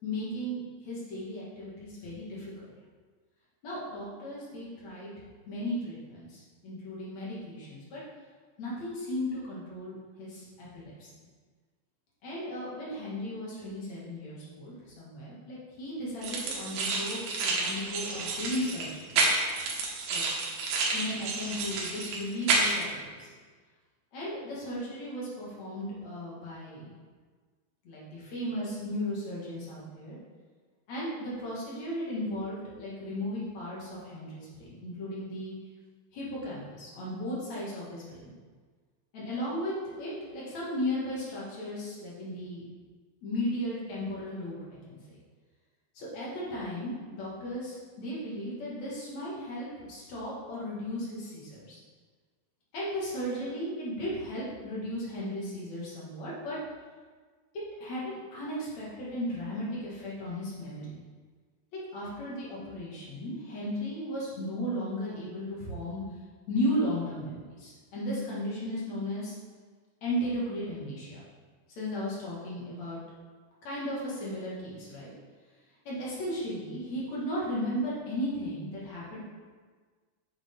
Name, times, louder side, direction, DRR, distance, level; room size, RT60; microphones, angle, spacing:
voice 1, 0.0-2.5 3.6-5.1 5.5-8.0 8.6-11.1 12.2-19.2 20.1-20.2 20.9-23.3 24.1-26.9 27.8-30.2 30.9-35.5 36.1-38.3 39.1-39.7 40.0-42.7 43.2-44.6 44.9-45.2 45.9-51.8 52.7-56.6 57.8-61.0 61.9-66.0 66.5-69.3 70.0-71.2 71.7-73.0 73.6-75.1 75.8-79.2, equal, 50° left, -6 dB, 3.3 m, -35 dB
sound 1, 16.2-22.9, right 3 dB, 80° right, 3.2 m, -30 dB
10.0 x 6.9 x 3.9 m, 1.5 s
omnidirectional pair, 4.4 m